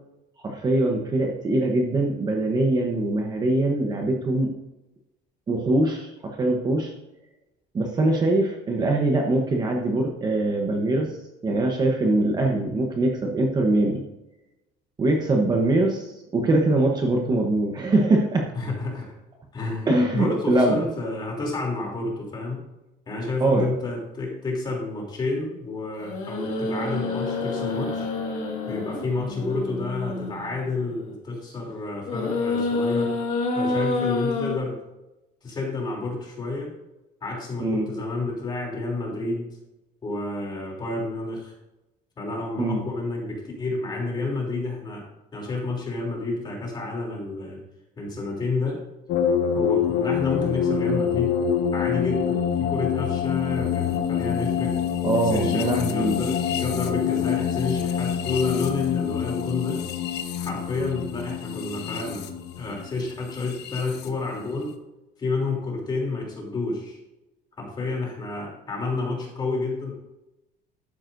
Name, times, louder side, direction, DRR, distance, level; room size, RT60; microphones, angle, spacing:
voice 1, 0.4-4.5 5.5-6.9 7.7-11.1 11.4-14.0 15.0-18.5 19.9-20.8 23.4-23.7 37.6-37.9 42.6-42.8 55.0-56.2, right 2 dB, 20° right, 1 dB, 1.0 m, -22 dB
voice 2, 18.5-19.0 19.5-22.6 23.1-28.1 28.7-33.1 33.5-34.8 35.4-36.7 37.2-39.5 40.0-41.5 42.2-45.0 45.3-47.6 48.0-48.8 49.5-51.3 51.7-54.8 55.2-59.8 60.4-62.3 62.6-64.7 65.2-67.0 67.6-69.9, left 3 dB, 25° left, -2 dB, 3.0 m, -30 dB
sound 1, 26.0-30.8 32.0-34.6, left 3 dB, 45° left, 2.0 m, -28 dB
sound 2, 49.1-64.1, left 8 dB, 65° left, 1.0 m, -26 dB
12.5 x 9.7 x 2.6 m, 0.96 s
cardioid pair, 175°, 18 cm